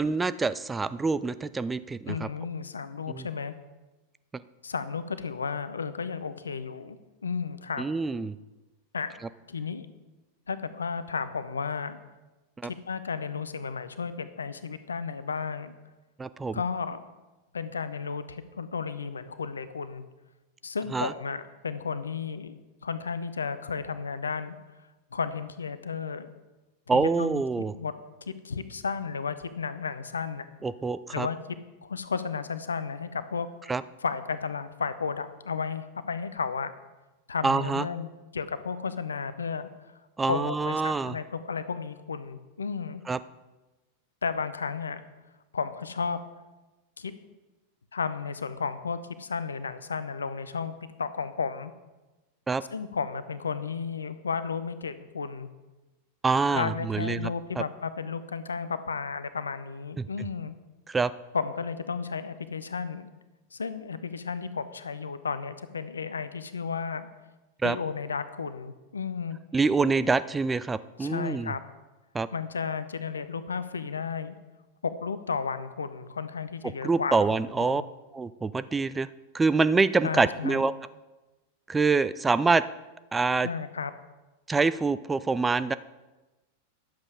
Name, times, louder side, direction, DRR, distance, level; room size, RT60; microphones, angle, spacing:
voice 1, 0.0-2.3 3.1-3.3 7.8-8.4 12.6-12.7 16.2-16.6 20.9-21.1 26.9-27.7 30.6-31.3 33.7-33.8 37.4-37.9 40.2-41.2 43.1-43.2 52.5-52.6 56.2-57.3 57.6-57.7 60.9-61.1 67.6-67.8 69.5-71.5 72.1-72.3 76.8-77.8 78.1-79.1 79.3-80.7 81.7-82.6 83.1-83.5 84.5-85.7, right 4 dB, 10° right, 14 dB, 0.3 m, -26 dB
voice 2, 2.1-3.5 4.6-7.0 7.2-7.9 8.9-9.1 9.5-9.9 10.5-12.0 12.6-15.7 16.5-17.0 17.5-20.0 20.6-22.5 22.8-24.5 25.1-26.3 26.9-27.4 27.7-27.9 28.4-30.5 31.1-31.4 31.8-33.7 34.0-36.7 37.3-39.7 40.3-43.0 44.2-45.0 45.5-46.2 47.0-47.1 47.9-50.7 51.0-51.7 52.7-55.5 56.5-60.5 61.3-63.1 63.5-67.1 67.6-69.4 71.0-71.6 72.3-74.3 74.8-77.8 80.0-80.6 83.4-83.9, left 5 dB, 75° left, 13 dB, 0.6 m, -33 dB
10.5 x 7.4 x 4.9 m, 1.1 s
figure-of-eight pair, 90°, 0 cm